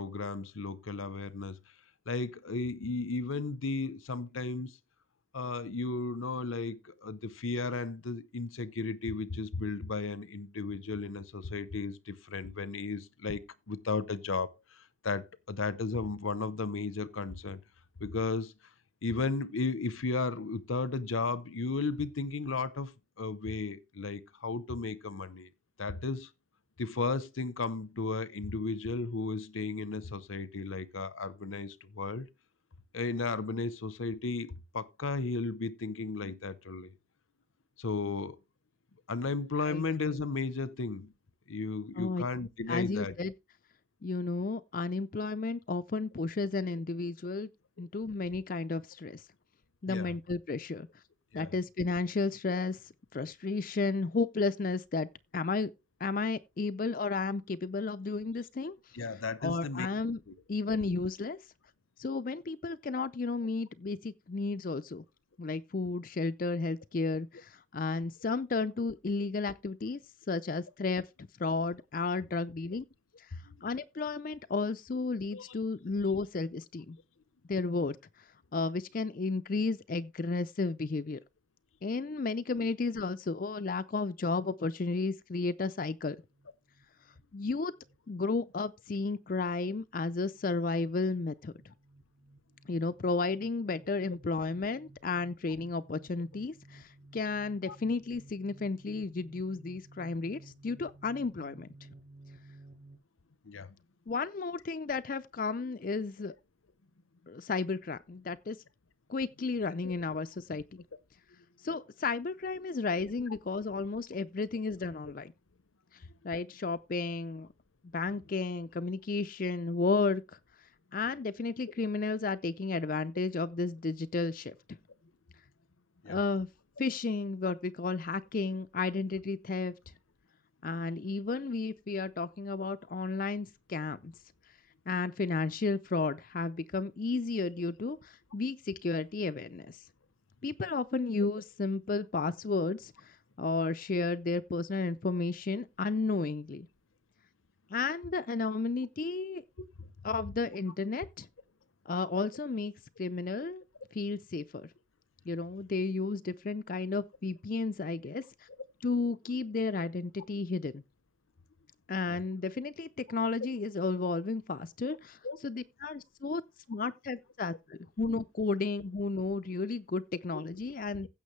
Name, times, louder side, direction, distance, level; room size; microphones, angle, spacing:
voice 1, 0.0-1.6 2.1-4.7 5.3-14.5 15.0-17.6 18.0-18.5 19.0-25.5 25.8-26.3 26.8-32.3 32.9-36.9 37.8-38.4 39.1-41.1 41.5-43.1 49.9-50.1 51.3-51.5 58.9-59.9 60.3-60.4 73.5-73.6 75.3-75.4 97.7-97.8 103.4-103.7 109.8-109.9 126.0-126.2 162.1-162.2 165.2-165.4, left 3 dB, 90° left, 0.8 m, -34 dB
voice 2, 42.7-43.3 44.0-47.5 47.8-49.3 49.8-50.9 51.3-55.7 56.0-58.7 59.4-60.2 60.5-61.4 62.0-65.0 65.4-70.0 70.3-72.8 73.2-73.3 73.6-77.0 77.5-78.0 78.5-81.2 81.8-86.2 87.3-87.7 88.1-91.7 92.7-101.7 104.1-106.3 107.3-108.6 109.1-110.8 111.6-115.3 115.9-117.5 117.9-120.4 120.9-124.8 126.1-126.5 126.8-129.7 130.6-134.1 134.9-139.8 140.4-146.7 147.7-149.4 150.0-151.3 151.9-152.7 153.0-153.6 153.9-154.7 155.3-158.5 158.8-160.8 161.9-166.4 166.7-171.1, left 4 dB, 45° left, 0.4 m, -33 dB
sound 1, 86.0-103.0, right 2 dB, 40° right, 4.0 m, -56 dB
16.0 x 6.2 x 3.2 m
head